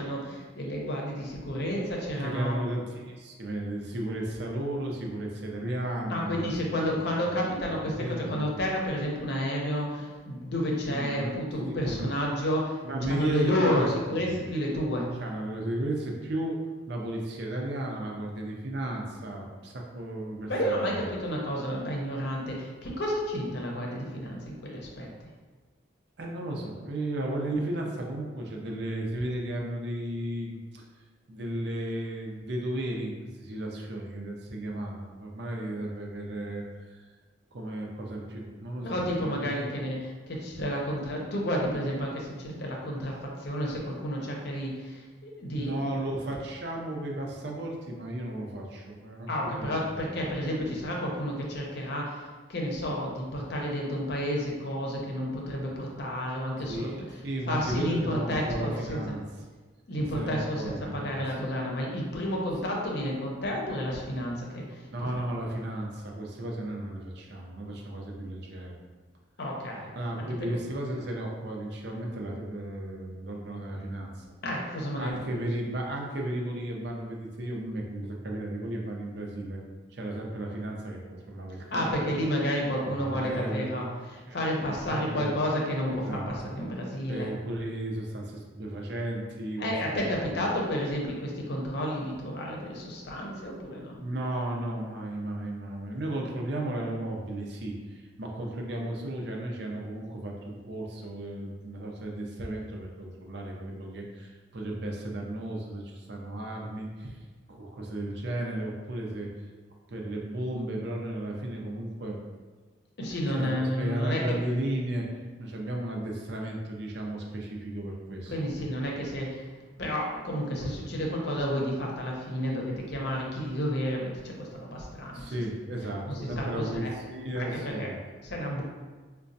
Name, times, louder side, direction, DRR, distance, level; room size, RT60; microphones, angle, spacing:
voice 1, 0.0-2.6 6.1-15.1 20.5-25.1 38.8-45.9 49.3-52.2 52.5-56.9 57.5-59.0 59.9-64.6 69.4-69.9 70.2-70.5 74.4-75.1 81.7-87.3 89.6-94.0 113.0-114.4 118.3-119.4 119.8-125.3 126.1-126.9 127.4-127.9 128.2-128.6, equal, 55° left, -1 dB, 0.7 m, -31 dB
voice 2, 2.2-6.8 7.1-8.4 10.9-12.2 12.8-14.4 15.2-16.6 16.9-21.1 26.2-30.8 31.3-33.1 33.4-36.6 37.5-39.7 45.5-50.1 56.7-59.2 59.9-61.2 64.9-68.8 70.0-74.1 75.0-79.6 79.9-81.0 81.3-82.2 82.8-83.6 84.3-85.3 85.9-86.5 87.1-90.4 94.0-107.2 107.5-109.3 109.9-112.2 113.3-115.0 115.4-118.4 119.8-119.9 125.1-128.0, right 1 dB, 60° right, 0 dB, 0.6 m, -34 dB
4.8 x 2.2 x 2.6 m, 1.4 s
head